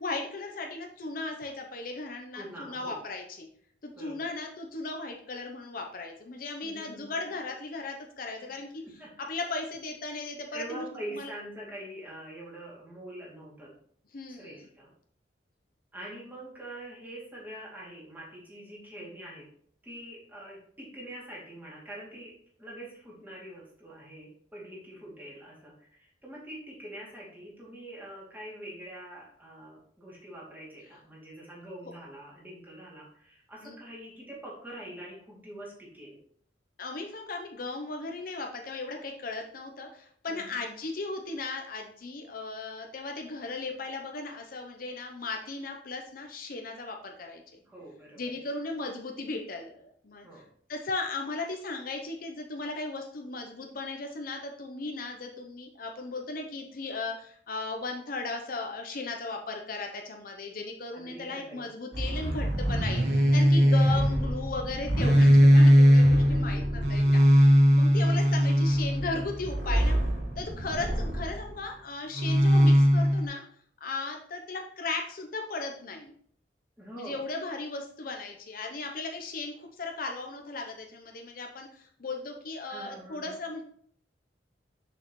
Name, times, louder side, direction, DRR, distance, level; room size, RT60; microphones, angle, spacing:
voice 1, 0.0-3.5 4.0-10.9 11.1-11.3 14.1-14.6 33.6-33.8 36.8-47.4 48.2-50.4 50.7-70.0 70.4-73.4 73.8-76.1 77.0-83.6, left 3 dB, 55° left, 2 dB, 0.7 m, -36 dB
voice 2, 2.3-3.0 4.0-4.2 6.6-7.2 8.4-8.5 8.8-9.1 10.5-13.7 14.3-14.9 15.9-19.5 19.8-36.2 40.3-40.6 47.7-48.3 50.2-50.4 60.9-61.7 63.6-64.2 66.2-67.1 70.7-71.1 76.8-77.2 82.7-83.4, right 1 dB, 10° right, -5 dB, 2.5 m, -44 dB
sound 1, 61.9-71.5 72.1-73.3, equal, 85° right, 1.5 m, -21 dB
6.4 x 6.3 x 3.1 m, 0.62 s
head